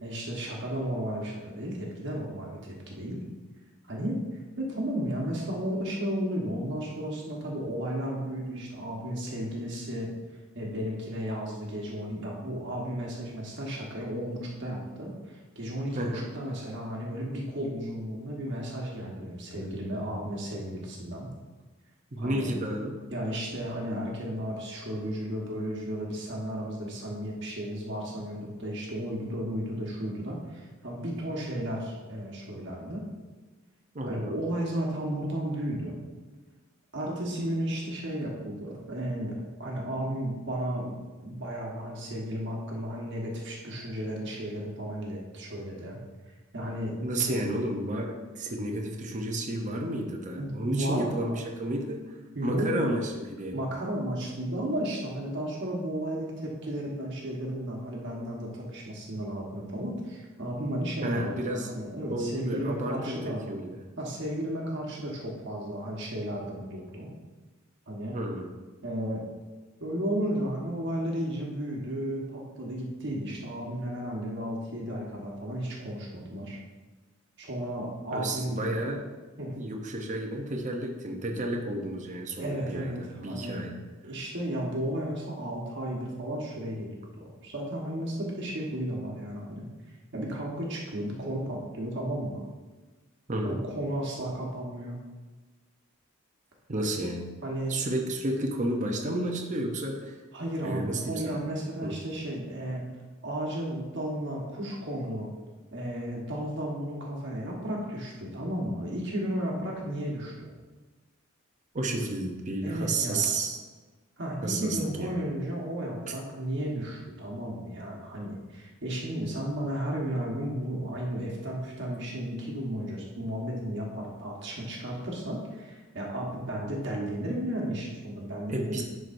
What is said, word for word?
E, işte şaka da normal bir şaka değil, tepki de normal bir tepki değil. Hani ve tamam ya, mesela orada şey oluyor. Ondan sonrasında tabii olaylar büyüdü. İşte abimin sevgilisi e, benimkine yazdı gece on iki. Ya bu abi mesaj mesela şakayı on buçukta yaptı. Gece on iki Evet. buçukta mesela hani böyle bir kol uzunluğunda bir mesaj geldi benim sevgilime, abimin sevgilisinden. Ne Hani gibi abi? ya işte hani erkeğin abisi şöyle üzülüyor böyle üzülüyor da biz seninle aramızda bir samimiyet bir şeyimiz var sanıyorduk da işte oydu da buydu da şuydu da. Ya bir ton şeyler e, söylendi. Hani Aha. olay zaten buradan büyüdü. Ertesi gün işte şey yapıldı. Ee, hani abim bana bayağı hani sevgilim hakkında hani negatif düşüncelerin şeylerini falan iletti, söyledi. Yani Nasıl yani oğlum? Var, senin negatif düşünce şeyi var mıydı da? Onun için yapılan bir va şaka mıydı? Makara yok, amaçlı mıydı yani? makara amaçlıydı ama işte hani daha sonra bu olaydaki tepkilerinden şeylerinden hani benden de tanışmasından abim falan. Abim hani şey Ha, yaptı. Hani biraz evet, o böyle sevgilime abartı bir karşı da tepki miydi? ha, sevgilime karşı da çok fazla hani şeylerde bulundu. Hani Hı. e, öyle olunca hani olaylar iyice büyüdü, patladı gittiydi. İşte abimle herhalde bir altı yedi ay kadar falan hiç konuşmadılar. Sonra Abi siz abimin bayağı hı, yokuş aşağı giden tekerlektin. Tekerlek oldunuz yani son evet bir evet ayda. Bir iki hani ay. işte ya bu olay mesela altı aydır falan süreyle yıkılıyor. Zaten hani mesela bir de şey huyu da var yani hani. Ya bir kavga çıkıyor, bir konu patlıyor, tamam mı? O Hı. konu asla kapanmıyor. Nasıl yani? Hani Sürekli sürekli konu baştan mı açılıyor yoksa hayır e, abi, nasıl diyeyim konu yani sana? mesela Hı. işte şey e, ağacın dalına kuş kondu. E, daldan bunun kafaya yaprak düştü, tamam mı? İki gün o yaprak niye düştü? O şekilde bir Evet yani. hassas Ha, iki gün hassaslık yani. boyunca o yaprak niye düştü, tamam mı yani hani e şimdi sen bana her gün her gün bu aynı eften püften bir şeyin iki gün boyunca muhabbetini yapar tartışma çıkartırsan ya abi ben de dellenirim yani işin sonunda ben de E, bir,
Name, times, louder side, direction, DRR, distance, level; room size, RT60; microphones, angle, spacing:
voice 1, 0.0-3.2 3.9-4.2 4.6-10.1 10.5-21.3 22.2-22.5 23.1-33.0 34.0-36.0 36.9-39.3 39.6-40.9 41.2-46.0 46.5-47.5 50.4-51.1 52.3-52.8 53.5-63.4 64.0-67.1 67.9-68.2 68.8-69.2 69.8-76.6 77.4-78.7 79.4-79.5 82.4-83.7 84.0-89.7 90.1-92.4 93.4-95.0 97.4-97.8 100.3-102.8 103.2-105.3 105.7-110.5 112.6-113.3 114.2-128.8, right 1 dB, 60° right, -2 dB, 1.3 m, -33 dB
voice 2, 16.0-16.3 22.1-23.0 33.9-34.6 47.0-53.6 61.0-61.7 62.1-63.8 68.1-68.5 78.1-79.0 79.6-83.8 93.3-93.6 96.7-97.3 97.7-100.2 100.6-101.4 101.8-101.9 111.7-113.6 114.4-115.2 128.5-128.8, right 1 dB, 35° right, 1 dB, 0.8 m, -32 dB
10.5 x 4.6 x 2.6 m, 1.3 s
head